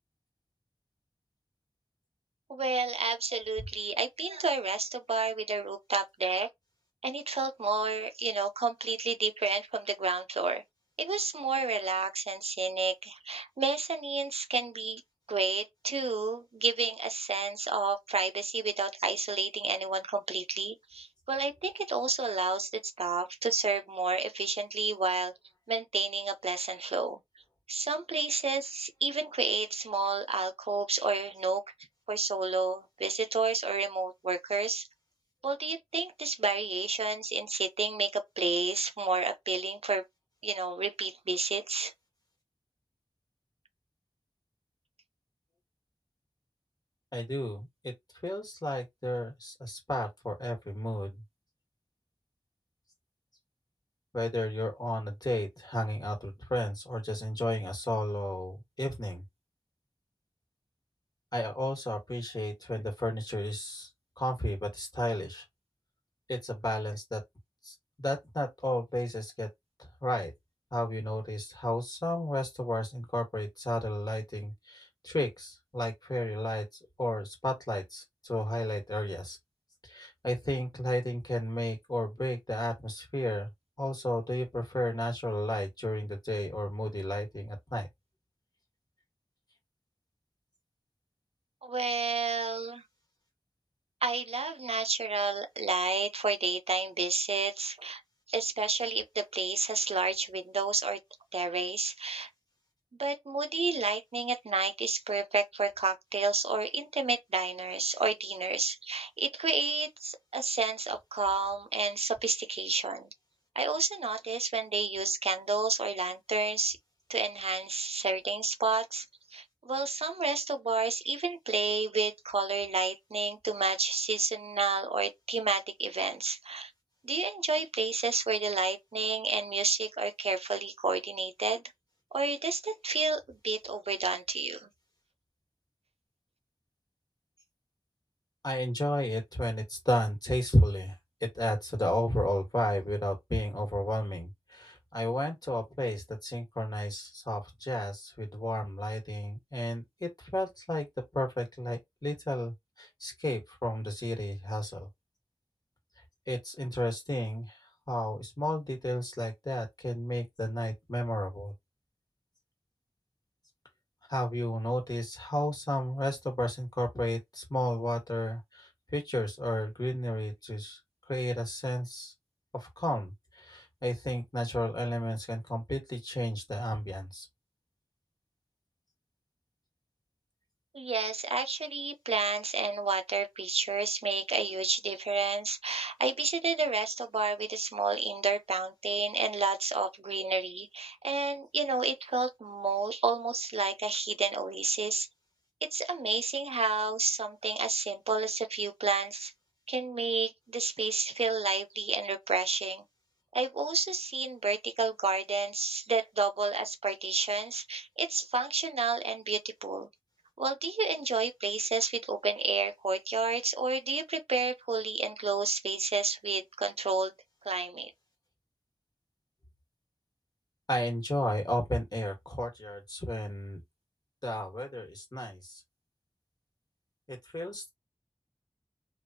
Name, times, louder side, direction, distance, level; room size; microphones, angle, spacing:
voice 1, 2.5-6.5 7.0-10.6 11.0-15.0 15.3-25.3 25.7-27.2 27.7-31.6 32.1-34.9 35.4-40.0 40.4-41.9 91.6-92.8 94.0-98.0 98.3-101.0 101.3-102.3 103.0-113.1 113.6-116.8 117.1-119.0 119.3-126.7 127.0-131.6 132.1-134.7 180.7-195.1 195.7-199.3 199.7-202.8 203.3-209.9 210.4-217.1 217.4-217.9, right 4 dB, 80° right, 0.4 m, -30 dB
voice 2, 47.1-47.9 48.2-51.2 54.1-59.2 61.3-63.9 64.2-65.4 66.3-67.2 67.6-69.5 69.8-70.3 70.7-76.6 77.0-79.4 79.8-83.5 83.8-87.9 138.4-150.9 151.1-154.9 156.3-157.6 157.9-161.5 164.1-170.8 171.1-172.1 172.5-177.3 220.7-223.6 224.2-225.6 227.1-227.7, left 1 dB, 40° left, 1.5 m, -33 dB
3.2 x 2.3 x 2.8 m
wide cardioid pair, 40°, 10 cm